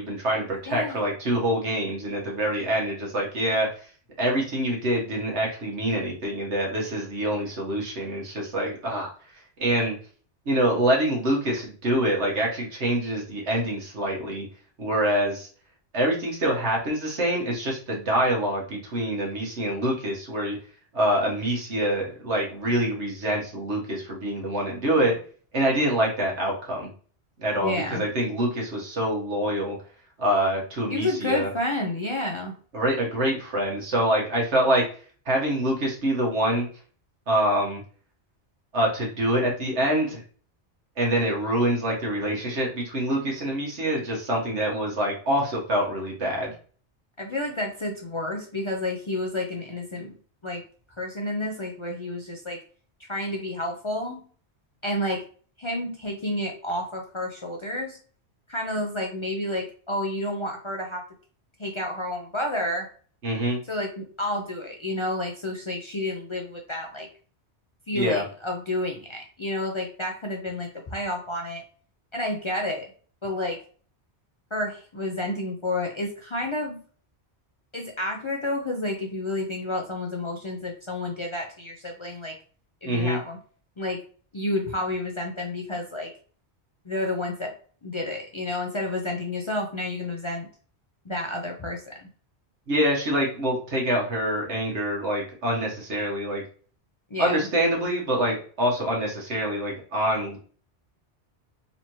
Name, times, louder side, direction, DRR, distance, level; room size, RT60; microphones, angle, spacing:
voice 1, 0.0-3.7 4.2-9.1 9.6-9.9 10.4-14.4 14.8-15.5 15.9-20.6 20.9-25.2 25.5-26.9 27.4-29.8 30.2-31.5 32.7-34.8 35.2-36.7 37.3-37.8 38.7-40.2 41.0-46.5 63.2-63.6 67.9-68.2 82.8-83.2 92.7-96.4 97.2-100.4, right 1 dB, 85° right, -2 dB, 1.6 m, -25 dB
voice 2, 0.7-1.0 27.6-28.0 30.9-32.5 47.2-50.1 50.4-50.6 51.0-52.6 53.0-54.2 54.8-55.2 55.6-58.0 58.5-61.0 61.6-62.9 63.7-67.1 67.9-71.6 72.1-72.9 73.2-73.6 74.5-76.8 77.7-82.4 82.8-83.4 83.8-84.0 84.3-86.1 86.9-87.5 87.8-90.5 91.0-92.1 97.1-97.4, left 1 dB, 40° left, 1 dB, 0.5 m, -30 dB
4.2 x 2.8 x 2.9 m, 0.42 s
omnidirectional pair, 1.1 m